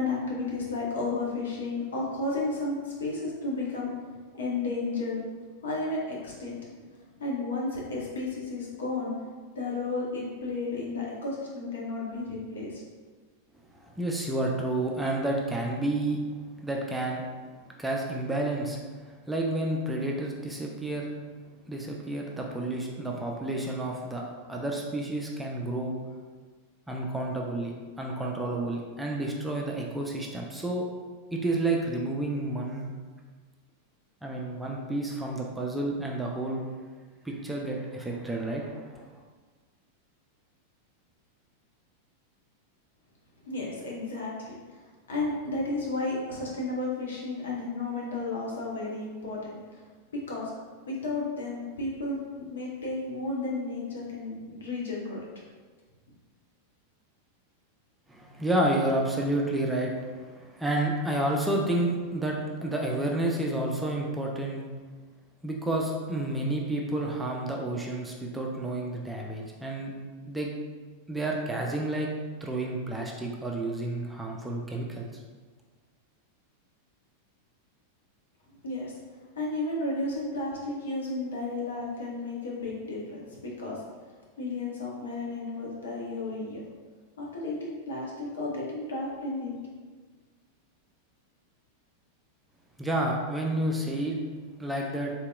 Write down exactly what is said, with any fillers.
activities like overfishing or causing some species to become endangered or even extinct. And once a species is gone, the role it played in the ecosystem cannot be replaced. Yes, you are true, and that can be that can cause imbalance. Like when predators disappear, disappear, the pollution, the population of the other species can grow uncontrollably, uncontrollably, and destroy the ecosystem. So it is like removing one, I mean, one piece from the puzzle, and the whole picture get affected, right? Yes, exactly. And that is why sustainable fishing and environmental laws are very important, because without them, people may take more than nature can regenerate. Yeah, you are absolutely right. And I also think that the awareness is also important because many people harm the oceans without knowing the damage, and they they are catching like throwing plastic or using harmful chemicals. Yes, and even reducing plastic use in daily life can make a big difference because millions of marine animals die every year after eating plastic or getting trapped in it. Yeah, when you say it like that,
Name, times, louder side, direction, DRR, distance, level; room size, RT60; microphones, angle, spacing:
voice 1, 0.0-3.9 4.3-5.2 5.6-6.6 7.2-9.1 9.5-12.8 43.4-44.5 45.1-49.8 50.1-50.5 50.9-55.3 78.6-79.0 79.3-83.8 84.4-86.6 87.2-89.5, left 2 dB, 65° left, -4 dB, 0.8 m, -33 dB
voice 2, 13.7-17.4 17.8-18.8 19.3-21.1 21.7-25.9 26.9-30.9 31.3-32.9 34.2-36.6 37.2-39.0 58.1-64.6 65.4-69.9 70.2-70.5 71.1-72.1 72.4-75.2 92.8-94.2 94.6-95.1, right 1 dB, 5° right, -1 dB, 0.4 m, -30 dB
3.6 x 2.8 x 2.3 m, 1.4 s
figure-of-eight pair, 90°, 0 cm